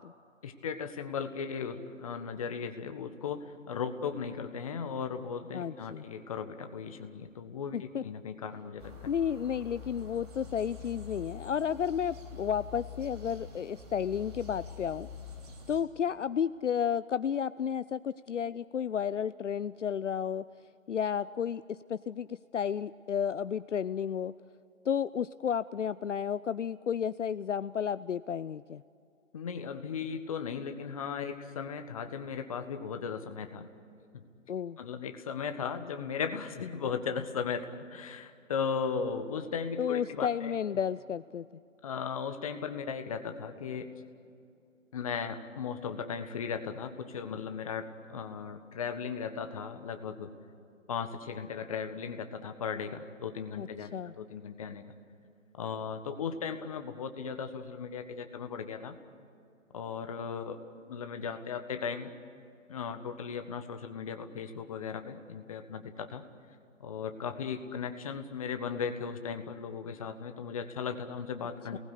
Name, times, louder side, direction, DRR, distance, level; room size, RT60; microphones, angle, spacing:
voice 1, 0.4-9.0 29.3-33.7 34.1-34.3 34.8-40.8 41.8-43.9 44.9-50.3 50.9-54.8 55.6-59.0 59.7-60.6 60.9-62.1 62.7-66.2 66.8-71.8, left 6 dB, 25° left, 7 dB, 1.4 m, -37 dB
voice 2, 5.5-6.0 7.7-8.0 9.1-15.1 15.7-20.5 20.9-24.3 24.8-28.8 34.5-34.8 39.8-41.4 53.6-53.7 53.9-54.1 71.7-71.8, left 8 dB, 65° left, 15 dB, 0.6 m, -32 dB
sound 1, 8.8-15.8, left 6 dB, 30° right, 3.4 m, -45 dB
28.0 x 19.5 x 8.3 m, 2.6 s
figure-of-eight pair, 160°, 39 cm